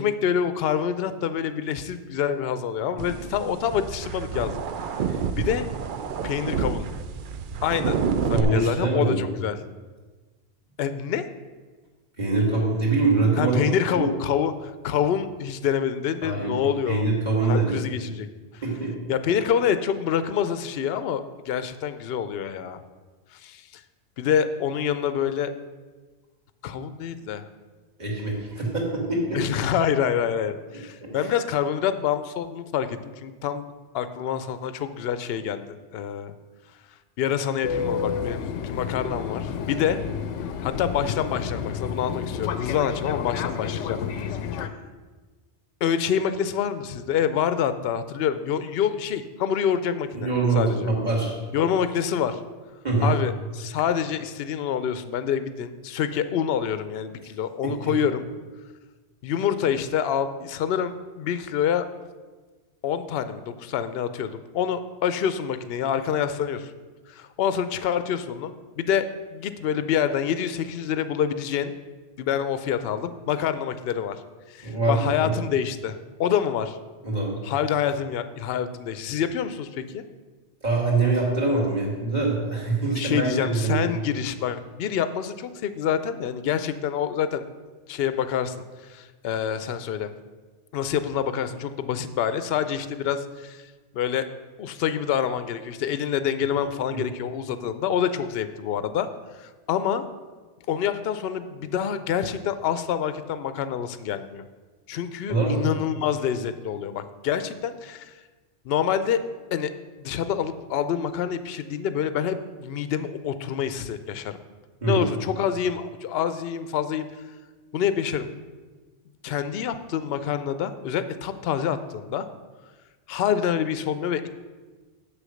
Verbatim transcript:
Ekmek de öyle, o karbonhidrat da böyle birleştirip güzel bir haz alıyor ama böyle tam, o tam atıştırmalık yazdım. Bir de peynir kavun. Aynı familya zaten, o da çok güzel. E, ne? Peynir kavun ne bileyim. Ha, peynir kavun. Kavun, kavun hiç denemedim dedi. Aynen. Ne oluyor? Peynir kavun. Kalp krizi geçirecek. Ya peynir kavun evet çok rakı masası şeyi ama gerçekten güzel oluyor ya. Bir de onun yanına böyle kavun değil de ekmek. hayır hayır hayır hayır. Ben biraz karbonhidrat bağımlısı olduğunu fark ettim çünkü tam aklıma sana çok güzel şey geldi. Ee, bir ara sana yapayım onu bak, benim bir makarnam var. Bir de hatta baştan başlayalım, bak sana bunu anlatmak istiyorum. Hızlı anlatacağım ama baştan başlayacağım. Öyle şey makinesi var mı sizde? Evet vardı hatta, hatırlıyorum. Yo, yo, şey hamuru yoğuracak makine Yoğurma, sadece. Var. Yoğurma makinesi var. Abi sadece istediğin unu alıyorsun. Ben de gidin söke un alıyorum yani bir kilo. Onu koyuyorum. Yumurta işte al, sanırım bir kiloya on tane mi dokuz tane mi ne atıyordum. Onu açıyorsun makineyi, arkana yaslanıyorsun. Ondan sonra çıkartıyorsun onu. Bir de git böyle bir yerden yedi yüz sekiz yüz liraya bulabileceğin, bir ben o fiyat aldım. Makarna makineleri var. Bak hayatım değişti. O da mı var? O da var. Harbiden hayatım, ya, hayatım değişti. Siz yapıyor musunuz peki? Daha annemi yaptıramadım yani. Bir şey diyeceğim, sen giriş bak. Bir yapması çok zevkli zaten. Yani gerçekten o zaten şeye bakarsın. Ee, sen söyle. Nasıl yapıldığına bakarsın. Çok da basit bir alet. Sadece işte biraz böyle usta gibi de araman gerekiyor. İşte elinle dengelemen falan gerekiyor o uzadığında. O da çok zevkli bu arada. Ama onu yaptıktan sonra bir daha gerçekten asla marketten makarna alasın gelmiyor. Çünkü Doğru. inanılmaz lezzetli oluyor. Bak gerçekten normalde hani dışarıdan alıp aldığın makarnayı pişirdiğinde böyle ben hep mideme oturma hissi yaşarım. Ne olursa çok az yiyeyim, az yiyeyim, fazla yiyeyim. Bunu hep yaşarım. Kendi yaptığın makarnada özellikle taptaze attığında harbiden öyle bir his olmuyor ve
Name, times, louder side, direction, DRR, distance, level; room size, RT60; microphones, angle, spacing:
voice 1, 0.0-5.0 5.4-5.7 6.2-6.9 7.6-8.0 8.3-9.6 10.8-11.2 13.4-17.1 17.5-18.3 19.1-22.8 23.3-23.8 24.2-25.5 26.6-27.4 29.3-33.6 33.9-36.3 37.2-40.0 40.6-44.0 45.8-50.3 50.6-50.9 51.5-52.4 53.0-58.2 59.2-61.9 62.8-66.7 67.1-69.1 69.3-71.7 72.2-74.2 74.5-76.8 77.4-80.0 83.0-87.4 87.9-88.6 88.9-90.1 90.7-93.7 93.9-94.3 94.6-99.1 99.4-100.0 100.7-104.4 104.9-108.1 108.6-109.2 109.5-109.7 110.0-114.4 114.9-117.1 117.7-118.3 119.2-122.2 123.1-124.3, left 8 dB, 65° left, 11 dB, 0.8 m, -26 dB
sound 1, 3.0-8.4, right 6 dB, 55° right, 0.6 m, -29 dB
voice 2, 8.3-9.2 12.2-13.6 13.9-14.1 16.2-17.8 18.6-18.9 28.0-29.4 31.0-31.3 50.1-51.4 52.8-53.1 57.8-57.9 74.6-75.3 77.0-77.4 80.6-83.8 105.3-105.7 114.8-115.1, right 3 dB, 40° right, -3 dB, 2.4 m, -24 dB
Fixed-wing aircraft airplane, 37.6-44.7, left 7 dB, 90° left, 0.9 m, -30 dB
7.8 x 6.6 x 6.3 m, 1.3 s
omnidirectional pair, 1.2 m